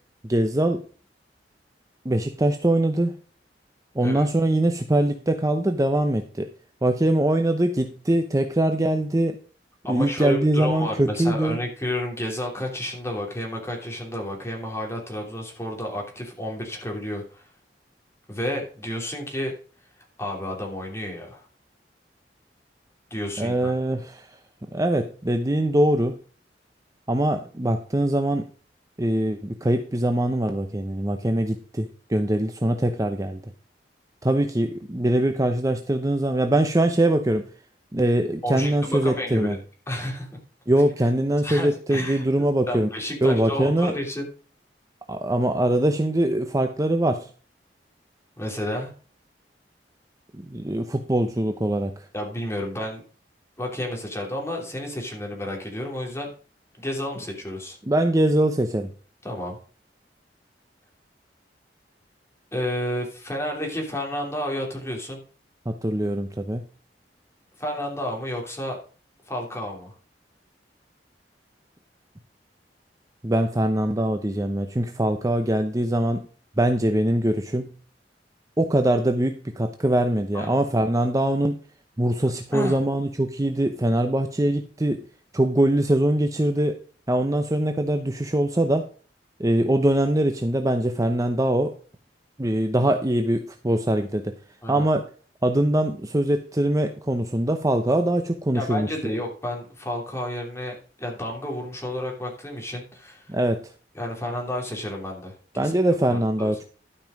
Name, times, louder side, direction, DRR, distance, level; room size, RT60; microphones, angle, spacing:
voice 1, 0.3-0.8 2.0-3.2 3.9-6.5 6.8-9.4 9.9-11.6 23.4-24.3 24.7-26.2 27.1-28.5 29.0-33.4 34.2-37.5 37.9-39.6 40.7-42.9 43.2-43.9 45.1-47.3 50.3-51.9 57.9-58.9 65.7-66.6 73.2-76.2 76.6-77.7 78.6-81.6 82.0-85.0 85.3-86.8 87.1-88.9 89.4-91.7 92.4-94.3 94.7-95.0 95.4-98.9 103.3-103.6 105.6-106.6, right 1 dB, 20° right, 6 dB, 0.7 m, -22 dB
voice 2, 9.8-17.5 18.3-19.5 20.2-21.4 23.1-23.7 38.4-39.6 39.9-40.3 41.4-42.2 42.7-44.3 48.4-48.9 52.1-53.0 53.6-56.3 56.8-57.8 59.2-59.6 62.5-65.2 67.6-68.8 69.3-69.9 80.3-80.5 82.5-82.8 94.6-94.9 98.5-103.3 103.9-105.7 106.1-106.5, left 1 dB, 15° left, 0 dB, 3.1 m, -31 dB
12.0 x 5.5 x 5.1 m, 0.39 s
head